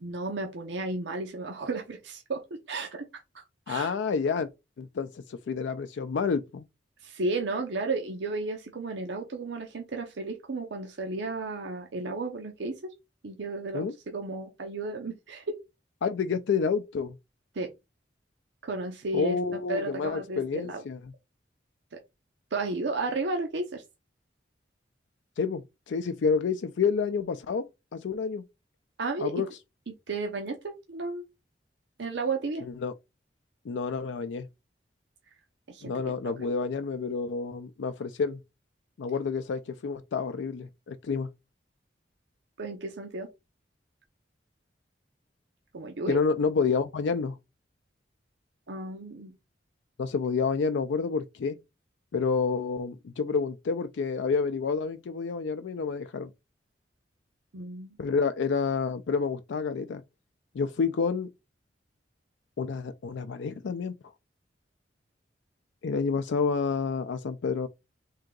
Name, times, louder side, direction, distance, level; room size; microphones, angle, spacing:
voice 1, 0.0-3.9 7.0-12.9 13.2-15.6 17.6-17.7 18.6-20.8 21.9-22.0 22.5-23.8 29.0-29.4 29.9-31.2 32.0-32.6 35.7-36.3 42.6-43.3 45.7-46.2 48.7-49.3 57.5-58.0, right 3 dB, 80° right, 0.7 m, -33 dB
voice 2, 3.7-4.5 4.8-6.6 13.7-13.9 16.0-17.1 19.1-21.0 25.4-28.4 29.2-29.5 32.6-32.9 33.7-34.5 35.8-38.4 39.0-41.3 46.1-47.3 50.0-51.6 52.1-56.3 58.0-60.0 60.5-61.3 62.6-63.9 65.8-67.7, left 5 dB, 90° left, 0.4 m, -29 dB
3.6 x 2.7 x 3.7 m
head